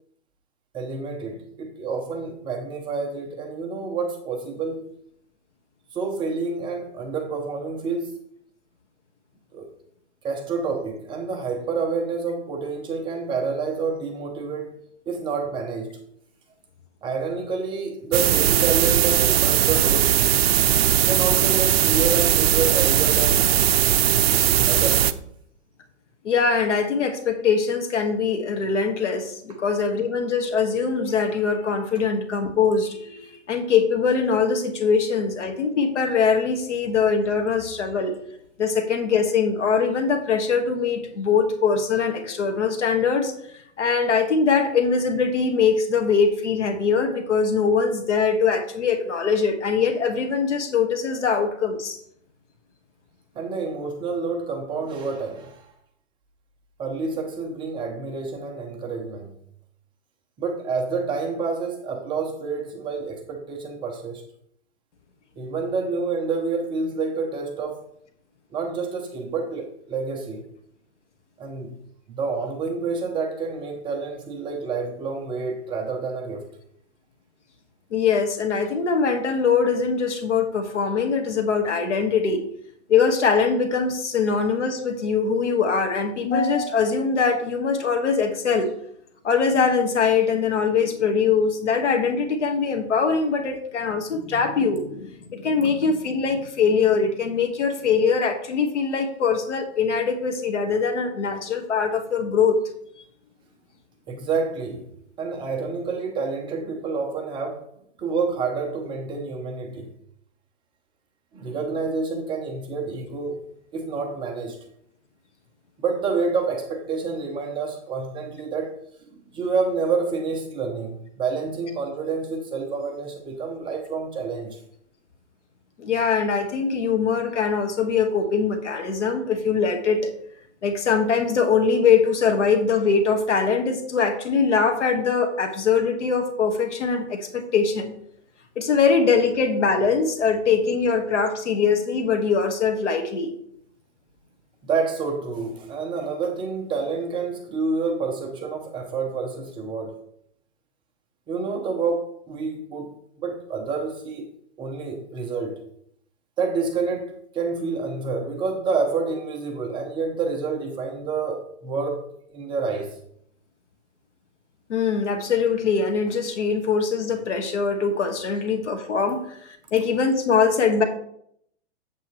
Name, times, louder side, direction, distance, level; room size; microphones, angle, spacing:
voice 1, 0.7-4.9 5.9-8.1 9.5-9.7 10.2-14.8 15.1-16.0 17.0-20.1 21.1-23.6 24.7-25.1 29.5-29.6 53.3-55.6 56.8-59.3 60.4-64.2 65.4-67.8 68.5-70.5 71.4-71.7 72.1-76.4 104.1-104.9 105.2-107.6 108.0-109.9 111.3-113.4 113.7-114.6 115.8-118.7 119.3-124.6 144.6-150.0 151.3-154.3 154.6-155.6 156.4-162.0 162.3-163.0, right 4 dB, 15° right, 0.7 m, -28 dB
sound 1, 18.1-25.1, right 10 dB, 60° right, 0.6 m, -19 dB
voice 2, 26.2-38.1 38.6-52.0 77.9-82.4 82.9-88.7 89.2-102.6 125.8-130.1 130.6-137.9 138.5-143.3 164.7-170.8, left 5 dB, 90° left, 1.7 m, -22 dB
8.2 x 7.7 x 3.1 m
hypercardioid pair, 150°, 35 cm